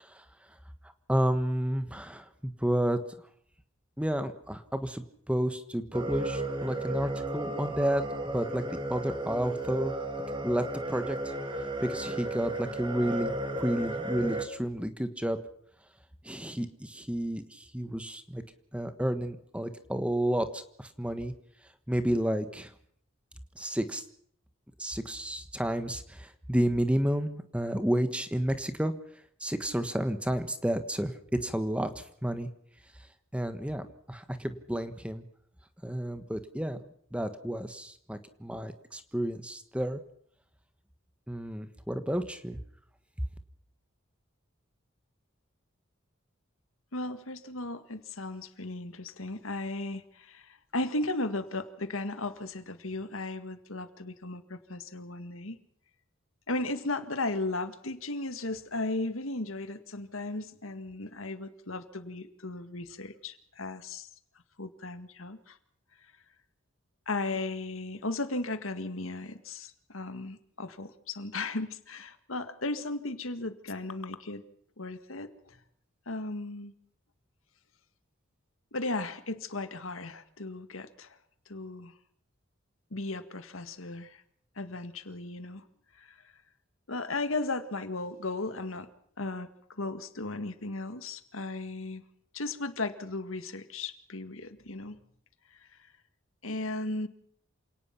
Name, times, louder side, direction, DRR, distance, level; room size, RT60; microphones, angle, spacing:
voice 1, 1.1-3.0 4.0-8.0 8.3-9.9 10.4-11.2 11.8-15.4 16.2-18.4 18.7-21.3 21.9-22.7 23.6-24.0 24.8-28.9 29.4-31.9 32.2-32.5 33.3-35.2 35.8-36.8 37.1-40.0 41.3-42.6, right 1 dB, 5° right, 10 dB, 1.3 m, -31 dB
sound 1, 5.9-14.4, right 1 dB, 25° right, 2.3 m, -34 dB
voice 2, 46.9-55.6 56.5-64.1 64.6-65.6 67.1-74.4 74.8-75.6 76.1-76.8 78.7-81.2 81.5-81.9 82.9-84.2 84.6-85.6 86.0-86.2 86.9-88.9 89.2-92.0 92.3-95.0 96.4-97.1, left 2 dB, 85° left, 10 dB, 1.9 m, -36 dB
28.0 x 18.5 x 5.9 m, 0.65 s
head